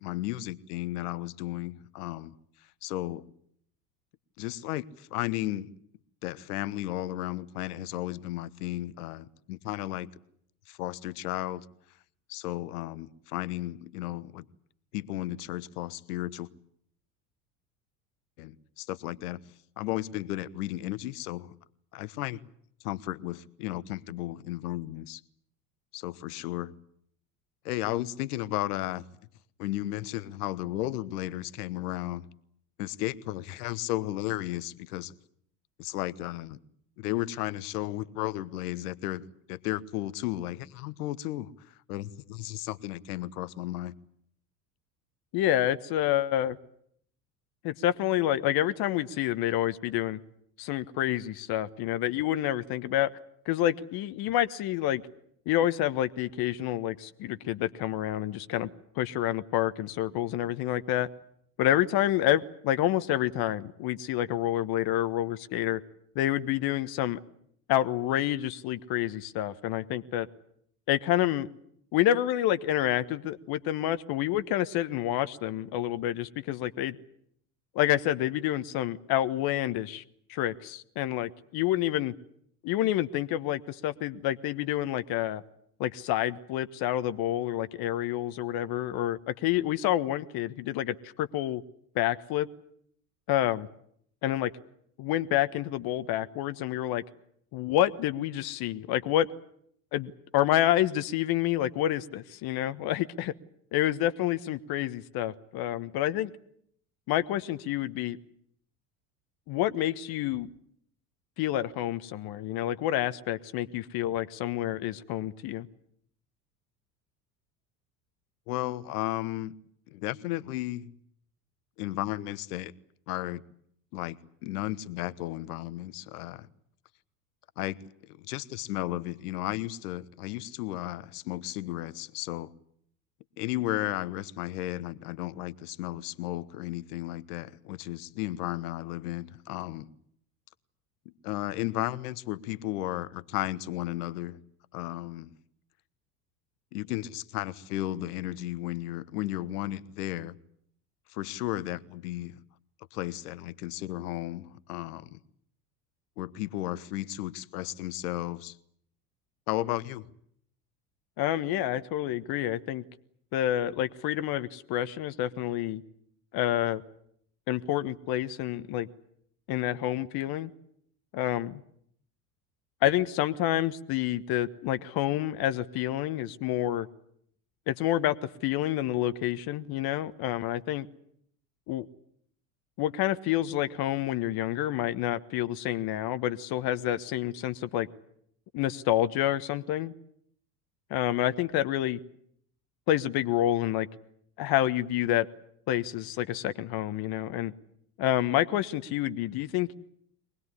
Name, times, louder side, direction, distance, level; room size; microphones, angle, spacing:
voice 1, 0.0-2.4 2.8-3.3 4.4-5.7 6.2-10.1 10.7-11.7 12.3-14.5 14.9-16.5 18.4-19.4 19.8-21.5 21.9-22.4 22.8-25.2 25.9-26.7 27.6-29.1 29.6-32.3 32.8-35.2 35.8-36.6 37.0-44.0 118.5-119.5 119.9-120.9 121.8-122.7 123.1-123.4 123.9-126.5 127.6-132.5 133.4-139.9 141.2-144.4 144.7-145.3 146.7-150.4 151.1-152.4 152.9-155.2 156.2-158.6 159.5-160.1, left 16 dB, 70° left, 1.3 m, -34 dB
voice 2, 45.3-46.6 47.6-50.2 50.6-53.1 53.5-55.0 55.5-58.7 59.0-61.1 61.6-65.8 66.1-67.2 67.7-70.3 70.9-71.5 71.9-77.0 77.7-80.0 80.3-82.1 82.6-85.4 85.8-91.6 91.9-92.5 93.3-93.7 94.2-94.5 95.0-97.0 97.5-99.3 99.9-103.3 103.7-106.3 107.1-108.2 109.5-110.5 111.4-115.7 161.2-162.8 163.3-165.8 166.3-166.8 167.5-168.9 169.5-170.5 171.1-171.6 172.8-176.9 177.7-178.2 178.4-180.9 181.7-181.8 182.8-187.9 188.5-189.9 190.9-192.0 192.9-193.9 194.4-195.3 195.7-197.5 198.0-199.7, left 13 dB, 50° left, 1.3 m, -28 dB
24.0 x 19.5 x 9.8 m
hypercardioid pair, 80°, 48 cm